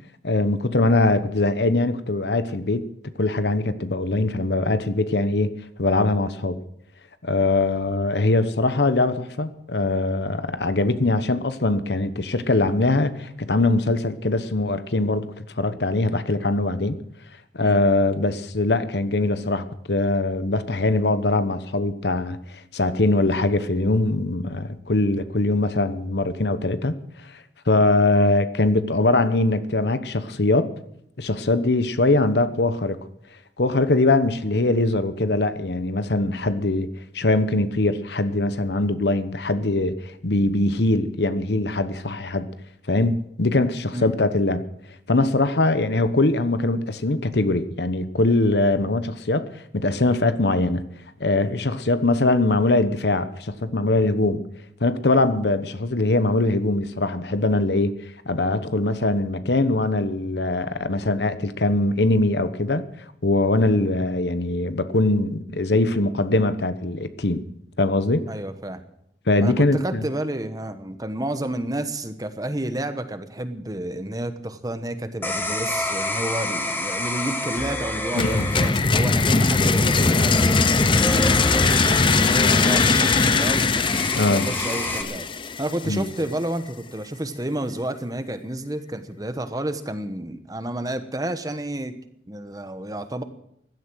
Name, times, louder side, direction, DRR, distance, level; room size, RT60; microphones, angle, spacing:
voice 1, 0.2-2.9 3.2-5.5 5.8-6.6 7.2-17.0 17.5-22.4 22.7-26.9 27.7-30.7 31.2-33.0 33.6-36.9 37.1-42.5 42.9-44.6 45.1-50.8 51.2-54.4 54.8-57.9 58.3-62.8 63.2-67.4 67.8-68.2 69.3-70.1 78.1-78.5 84.1-84.5 85.9-86.1, left 2 dB, 75° left, 12 dB, 1.0 m, -22 dB
voice 2, 68.3-68.8 69.4-81.4 81.7-85.3 85.6-91.9 92.3-93.2, right 1 dB, 20° right, 9 dB, 1.1 m, -30 dB
sound 1, 75.2-85.0, left 1 dB, 10° left, 1.5 m, -29 dB
sound 2, 78.2-86.0, left 4 dB, 30° left, 0.6 m, -20 dB
16.0 x 12.0 x 6.3 m, 0.75 s
head